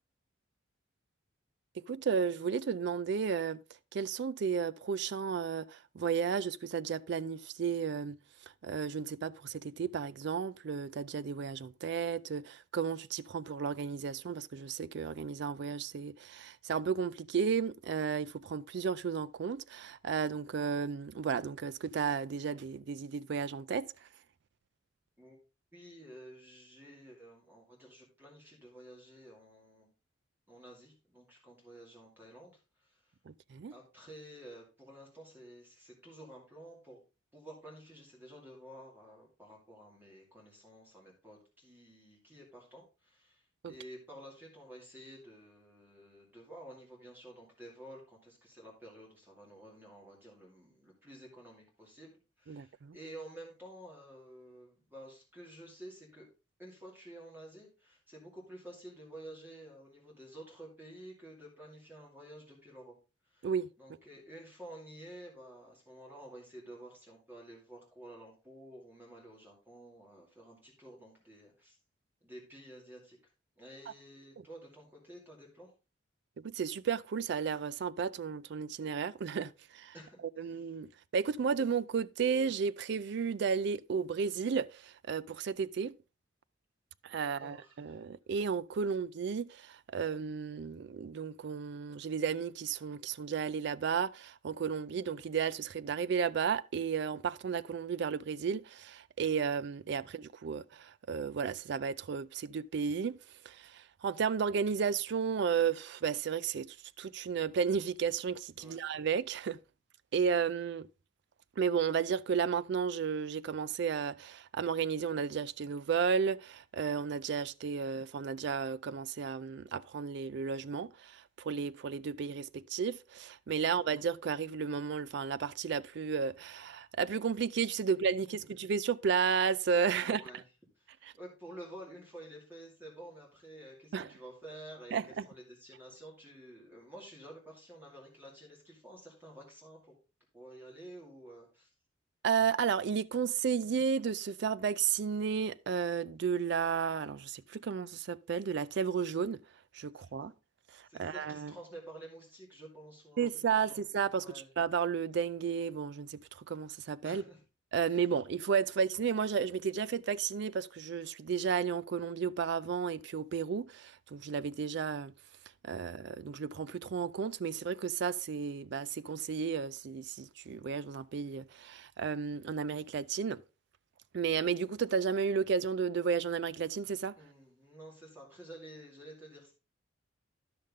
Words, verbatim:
Écoute, heu, je voulais te demander, heu, quels sont tes, heu, prochains, heu, voyages? Est-ce que tu as déjà planifié, hem, heu, je ne sais pas, pour cet été, par exemple, heu, tu as déjà des voyages en tête? Heu, comment tu t'y prends pour l'organisation? Parce que je sais qu'organiser un voyage, c'est c'est un peu compliqué, heu, il faut prendre plusieurs choses en compte. Heu, donc, hem, voilà, donc est-ce que tu as déjà des des idées de voyage en tête? Oui, euh, j'ai, euh, on va dire, je planifie de voyager en, en Asie, donc je compte voyager en Thaïlande. OK. Après, euh, pour l'instant, c'est, c'est toujours un plan. Pour pouvoir planifier, j'essaie déjà de voir euh, par rapport à mes connaissances, à mes potes, qui, qui est partant. OK. Et par la suite, on va essayer de, de voir au niveau, bien sûr, donc des vols, quand est-ce que c'est la période où ça va nous revenir, on va dire, le, le plus économique possible. D'accord. Et en même temps, euh, bah, ce que je sais, c'est que une fois tu es en Asie, c'est beaucoup plus facile de voyager euh, au niveau des autres pays que de planifier un voyage depuis l'Europe. Oui, oui. Donc, euh, une fois on y est, bah, à ce moment-là, on va essayer de voir si on peut aller voir Kuala Lumpur ou même aller au Japon, euh, faire un petit tour donc des, des pays asiatiques. Et toi, de ton côté, tu as des plans? Écoute, c'est super cool, ça a l'air sympa ton ton itinéraire. Euh, bah écoute, moi de mon côté, j'ai prévu d'aller au Brésil euh, pour cet été euh, D'accord. euh, et en Colombie. Euh, donc on... j'ai des amis qui sont qui sont déjà allés là-bas en Colombie. Donc l'idéal ce serait d'arriver là-bas et euh, en partant de la Colombie vers le Brésil. Et, euh, et après du coup euh, euh, voilà ça, ça va être euh, ces deux pays. En termes d'organisation, euh, pff, bah, c'est vrai que c'est tout- toute une planification qui, qui vient Ouais. avec. Et, euh, mais bon, on va dire que là maintenant, je- j'ai commencé à, à m'organiser. On a déjà acheté nos vols, euh, on a déjà acheté, euh, enfin, on a déjà euh, commencé à, à prendre les, le logement pour les, pour les deux pays respectifs. Mais là, on va Mhm. dire qu'arrive le moment, enfin, la partie la plus, euh, la plus compliquée, tu sais, de planifier ce que tu fais sur place. Ouais. Ouais, pour le vol, une fois il est fait, c'est bon, mais après, euh, qu'est-ce que tu vas faire et quelles sont les destinations? Tu... euh, Moi, je suis jamais parti en Amérique latine. Est-ce qu'il faut un certain vaccin pour, pour pouvoir y aller ou euh, Euh, alors, il est conseillé de se faire vacciner euh, de la, alors je sais plus comment ça s'appelle, de la fièvre jaune, je crois. c'est celle qui se Euh, transmet par les moustiques, je pense, ou un c'est truc du ça, c'est genre? ça, parce que tu Ouais. peux avoir le dengue, bon, je ne sais plus trop comment ça s'appelle. Euh, mais bon, il faut être vacciné. Moi, j'ai- je m'étais déjà fait vacciner parce que je suis déjà allée en Colombie auparavant et puis au Pérou, donc je l'avais déjà, euh, donc je le prends plus trop en compte. Mais c'est vrai que ça, c'est, bah, c'est conseillé euh, si, si tu voyages dans un pays euh, en Amérique latine. Mais, mais du coup, toi, t'as jamais eu l'occasion de, de voyager en Amérique latine, c'est ça? Hmm, non, c'est ça. Après, j'allais, j'allais te dire.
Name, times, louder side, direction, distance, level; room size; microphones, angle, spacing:
voice 1, 1.9-3.6 3.9-8.2 8.6-23.9 33.3-33.7 43.6-43.7 52.5-53.0 63.4-63.7 76.4-79.9 80.4-80.9 81.1-85.9 87.0-103.2 103.5-109.6 110.1-110.9 111.6-130.2 133.9-134.1 134.9-135.2 142.2-149.4 149.7-150.3 150.7-151.5 153.2-154.3 154.6-157.2 157.7-165.1 165.6-173.4 174.1-177.1, right 6 dB, 60° right, 0.4 m, -33 dB
voice 2, 25.7-29.9 30.5-32.5 32.8-33.1 33.7-37.0 37.3-56.3 56.6-62.9 63.2-63.5 63.8-71.8 72.2-73.2 73.6-75.7 79.9-80.7 87.3-88.0 108.6-108.9 123.6-123.9 130.0-130.4 130.8-139.9 140.3-141.7 149.9-150.3 150.9-153.2 153.5-153.8 154.1-154.5 157.0-157.4 177.2-179.5, right 1 dB, 10° right, 2.4 m, -51 dB
10.5 x 6.5 x 3.6 m
head